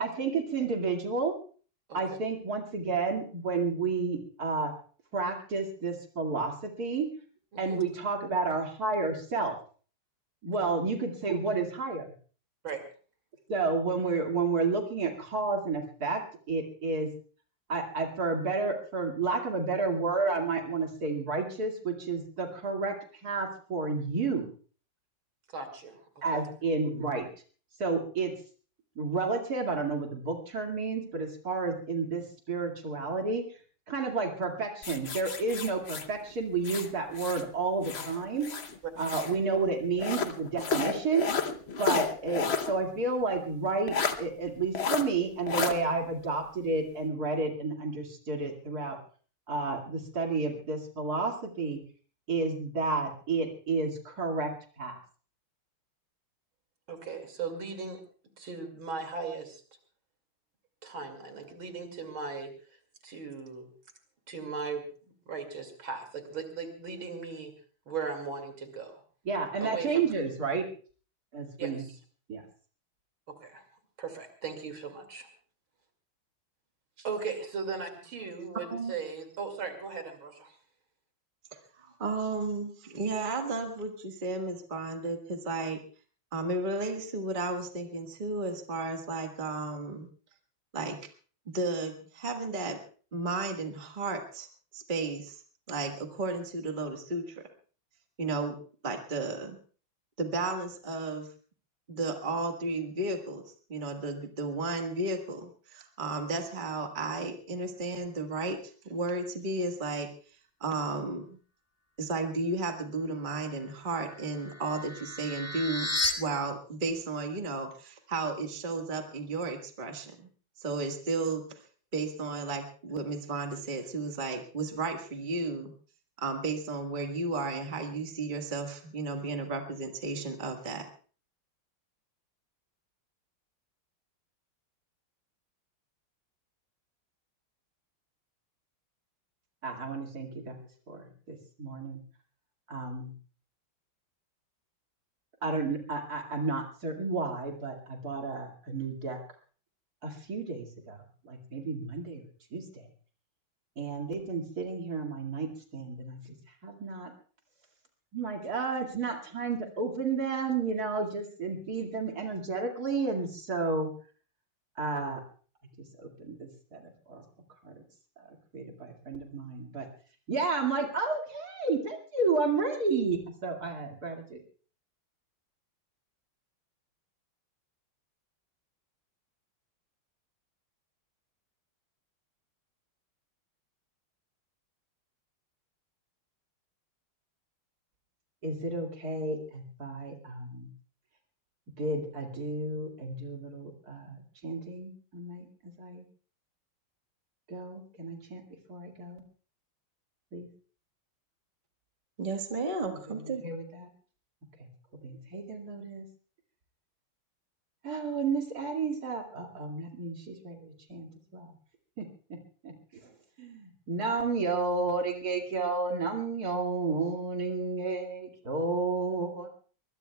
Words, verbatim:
I think it's individual. I Okay. think, once again, when we uh, practice this philosophy and we talk about our higher self, well, you could say, what is higher? Right. So when we're when we're looking at cause and effect, it is, I, I for a better for lack of a better word, I might want to say righteous, which is the correct path for you, Got you. Okay. as in right. So it's relative. I don't know what the book term means, but as far as in this spirituality, kind of like perfection. There is no perfection. We use that word all the time. Uh, we know what it means, it's a definition, but it, so I feel like right, at least for me, and the way I've adopted it and read it and understood it throughout uh, the study of this philosophy, is that it is correct path. Okay, so leading to my highest timeline, like leading to my to to my righteous path, like like, like leading me where I'm wanting to go. Yeah, and that Away from- changes, right? As we, Yes. yes. Okay, perfect. Thank you so much. Okay, so then I too would say, oh, sorry, go ahead, Ambrosia. Um, yeah, I love what you said, Miss Vonda, because like um it relates to what I was thinking too, as far as like um like the having that mind and heart space, like according to the Lotus Sutra, you know, like the the balance of the all three vehicles, you know, the the one vehicle. Um, that's how I understand the right word to be, is like um it's like, do you have the Buddha mind and heart in all that you say and do, while based on, you know, how it shows up in your expression. So it's still based on like what Miz Vonda said too, is like what's right for you, um, based on where you are and how you see yourself, you know, being a representation of that. Uh, I want to thank you guys for this morning. Um, I don't, I, I, I'm not certain why, but I bought a, a new deck a few days ago, like maybe Monday or Tuesday. And they've been sitting here on my nightstand, and I just have not, I'm like, ah, it's not time to open them, you know, just and feed them energetically. And so uh, I just opened this set of Oracle cards uh, created by a friend of mine. But yeah, I'm like, okay, thank you, I'm ready. So I had gratitude. Is it okay if I um, bid adieu and do a little uh, chanting on my, as I go? Can I chant before I go, please? Yes, ma'am. Come to here with that. Okay, cool beans. Hey there, Lotus. Oh, and Miss Addie's up. Uh-oh, that means she's ready to chant as well. Nam yo ringe kyo, nam yo ringe kyo.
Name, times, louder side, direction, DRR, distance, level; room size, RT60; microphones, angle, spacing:
voice 1, 0.0-1.3 1.9-4.7 5.1-7.1 7.6-9.6 10.4-12.1 13.5-16.2 16.5-17.1 17.7-22.9 23.2-24.5 26.2-27.3 27.8-28.3 29.0-33.4 33.9-38.5 39.0-41.3 41.8-49.0 49.5-51.8 52.3-54.5 54.8-55.0 69.2-70.6 71.3-71.8 72.3-72.4 139.6-140.6 140.9-142.0 142.7-143.1 145.4-149.2 150.0-151.0 151.2-152.2 152.5-152.9 153.8-156.2 156.6-157.1 158.1-163.9 164.8-165.2 166.0-167.2 167.6-167.8 168.2-168.3 168.5-169.9 170.3-174.4 188.4-190.7 191.8-196.0 197.5-198.4 198.7-199.2 200.3-200.5 203.1-203.9 204.6-204.7 205.0-206.0 207.8-211.5 212.0-212.1 212.6-212.7 213.4-219.5, right 4 dB, 45° right, 2 dB, 2.8 m, -31 dB
voice 2, 25.5-26.0 26.3-26.4 56.9-58.0 58.4-59.6 60.8-62.5 63.0-63.7 64.3-64.9 65.3-67.5 67.9-69.0 69.6-70.1 71.6-71.9 73.4-73.6 74.0-75.3 77.0-80.6, right 5 dB, 70° right, 5 dB, 3.2 m, -38 dB
sound 1, 34.8-37.5 37.8-39.4 40.0-42.7 43.1-43.2 43.9-44.2 44.7-45.0 45.5-45.7, left 5 dB, 45° left, 0.8 m, -32 dB
voice 3, 81.8-85.8 86.3-90.1 90.7-91.0 91.5-92.8 93.1-94.5 94.7-95.4 95.7-97.4 98.2-98.6 98.8-99.6 100.2-101.3 101.9-103.4 103.7-110.1 110.6-111.4 112.0-115.9 116.2-120.2 120.6-121.6 121.9-125.7 126.2-130.9 202.2-203.4, right 3 dB, 25° right, 4 dB, 1.5 m, -33 dB
sound 2, 113.9-116.1, left 2 dB, 10° left, 1.8 m, -33 dB
24.0 x 21.0 x 2.3 m, 0.40 s
omnidirectional pair, 2.3 m